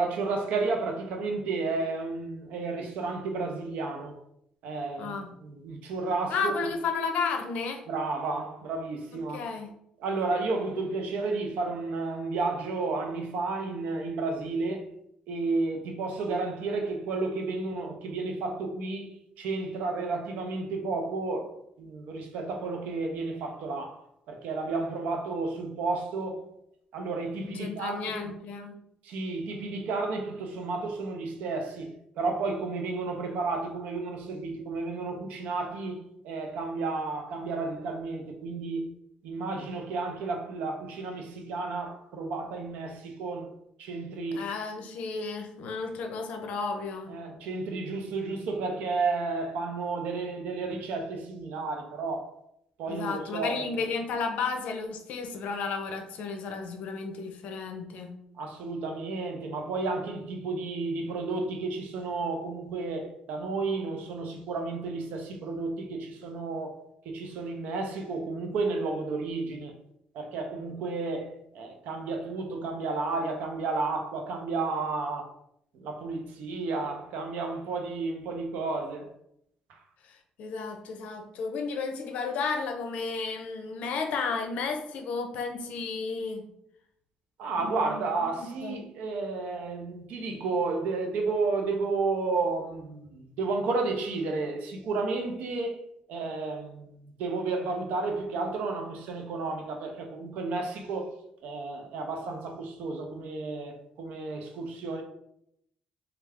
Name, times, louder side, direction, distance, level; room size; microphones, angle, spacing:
voice 1, 0.0-4.1 4.6-6.5 7.9-9.4 10.0-14.9 15.3-23.9 24.3-26.5 26.9-28.3 29.0-38.9 39.2-43.5 43.8-44.5 47.1-52.3 52.8-53.5 58.4-66.7 67.1-69.7 70.1-75.2 75.7-79.1 79.7-79.8 87.4-95.8 96.1-96.9 97.2-101.1 101.4-105.0, right 3 dB, 80° right, 0.6 m, -32 dB
voice 2, 5.0-5.3 6.3-7.8 9.3-9.7 27.4-28.8 44.3-47.2 52.9-58.1 80.1-86.4 87.6-88.9, left 4 dB, 65° left, 0.6 m, -33 dB
3.3 x 2.3 x 3.5 m
cardioid pair, 150°, 3 cm